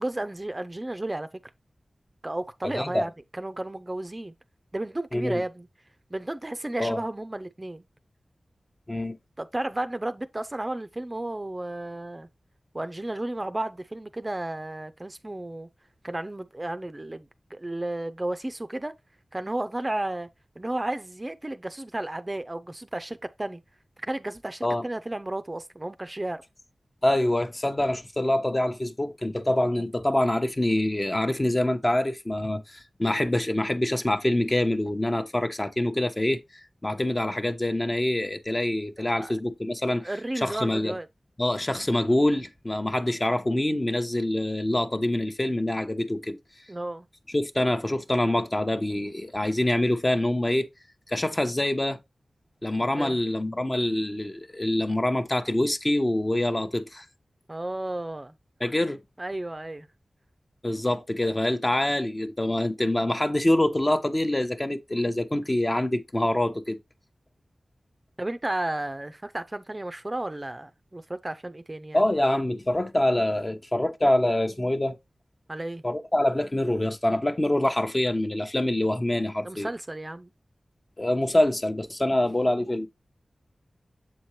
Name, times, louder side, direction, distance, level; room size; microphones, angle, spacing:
voice 1, 0.0-1.3 2.2-4.3 4.7-5.7 6.1-7.8 9.4-12.3 12.7-15.7 16.0-17.3 17.5-18.9 19.3-20.3 20.6-23.6 24.0-26.4 39.0-39.3 40.0-41.1 46.7-47.1 52.9-53.2 57.5-58.3 59.2-59.9 68.2-72.0 75.5-75.8 79.4-80.3, right 1 dB, 25° right, 0.5 m, -33 dB
voice 2, 2.7-3.1 5.1-5.4 6.8-7.0 8.9-9.2 24.6-24.8 27.0-36.4 36.8-40.1 40.4-41.0 41.4-46.4 47.3-50.7 51.1-52.0 52.6-57.0 58.6-59.0 60.6-66.8 71.9-75.0 75.8-79.7 81.0-82.9, left 1 dB, 30° left, 0.9 m, -25 dB
7.4 x 4.3 x 3.1 m
wide cardioid pair, 60°, 0 cm